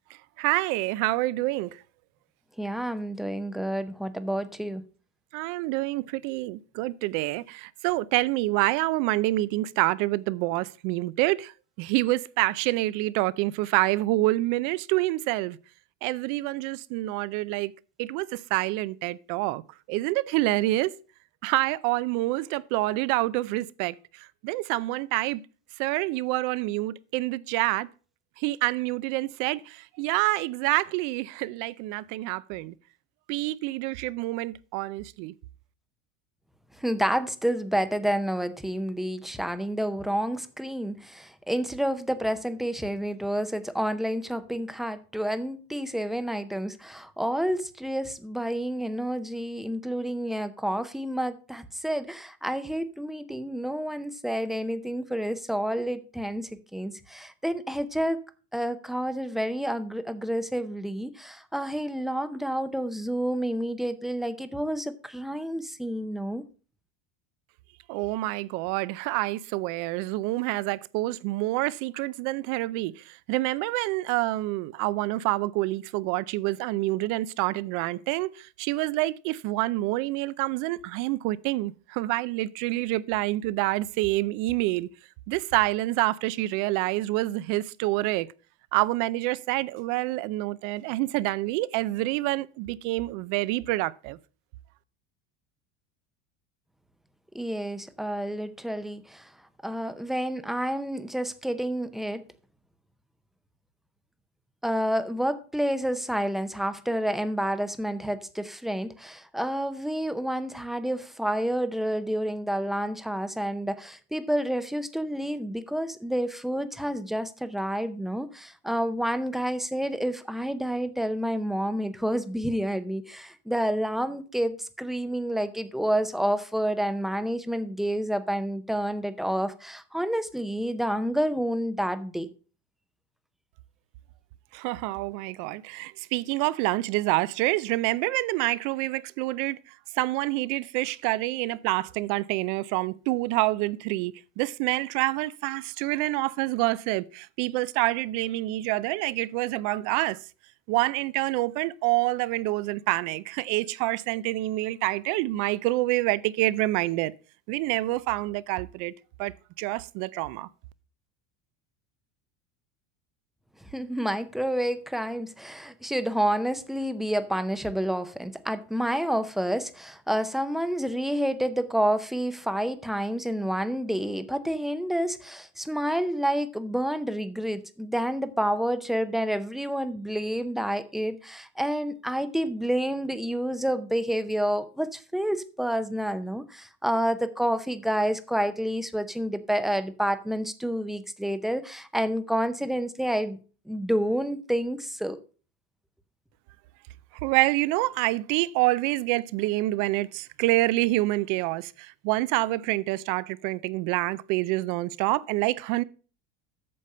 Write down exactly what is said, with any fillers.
Hi, how are you doing? Yeah, I'm doing good. What about you? I am doing pretty good today. So tell me why our Monday meeting started with the boss muted? He was passionately talking for five whole minutes to himself. Everyone just nodded like it was a silent TED talk. Isn't it hilarious? I almost applauded out of respect. Then someone typed, "Sir, you are on mute" in the chat. He unmuted and said, "Yeah, exactly," like nothing happened. Peak leadership moment, honestly. That's just better than our team lead sharing the wrong screen. Instead of the presentation, it was its online shopping cart, twenty-seven items, all stress buying energy, including a coffee mug. That's it. I hate meeting. No one said anything for a solid ten seconds. Then H R uh, called it very ag- aggressively. Uh, he logged out of Zoom immediately like it was a crime scene, no? Oh my god, I swear, Zoom has exposed more secrets than therapy. Remember when um, uh, one of our colleagues forgot she was unmuted and started ranting? She was like, "If one more email comes in, I am quitting," while literally replying to that same email. This silence after she realized was historic. Our manager said, "Well noted," and suddenly everyone became very productive. Yes, uh, literally. Uh, when I'm just getting it, uh, workplaces silence after embarrassment hits different. Uh, we once had a fire drill during the lunch hours, and people refused to leave because their food has just arrived. No, uh, one guy said, "If I die, tell my mom it was biryani." The alarm kept screaming like it was offered, and management gave up and turned it off. Honestly, the hunger won that day. Oh my god. Speaking of lunch disasters, remember when the microwave exploded? Someone heated fish curry in a plastic container from two thousand three. The smell traveled faster than office gossip. People started blaming each other like it was among us. One intern opened all the windows in panic. H R sent an email titled "Microwave Etiquette Reminder." We never found the culprit, but just the trauma. Microwave crimes should honestly be a punishable offense. At my office, uh, someone's reheated the coffee five times in one day, but the end is smiled like burned regrets. Then the power tripped and everyone blamed I it, and I T blamed user behavior, which feels personal, no? Uh, the coffee guys quietly switching dep- uh, departments two weeks later, and coincidentally, I don't think so. Well, you know, I T always gets blamed when it's clearly human chaos. Once our printer started printing blank pages nonstop and like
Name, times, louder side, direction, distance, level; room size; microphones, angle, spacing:
voice 1, 0.4-1.8 5.3-11.5 11.8-15.6 16.0-17.7 18.0-19.6 19.9-20.9 21.4-25.4 25.8-27.9 28.4-32.8 33.3-35.3 67.9-84.9 85.3-88.3 88.7-94.2 134.5-150.2 150.7-157.1 157.5-158.9 159.2-160.5 197.2-205.8, right 19 dB, 55° right, 0.6 m, -27 dB
voice 2, 2.6-4.8 36.8-58.2 58.5-66.4 97.3-99.3 99.6-102.2 104.6-132.3 163.7-193.4 193.7-195.2, equal, ahead, 0.6 m, -29 dB
8.5 x 6.8 x 5.5 m
cardioid pair, 150°, 37 cm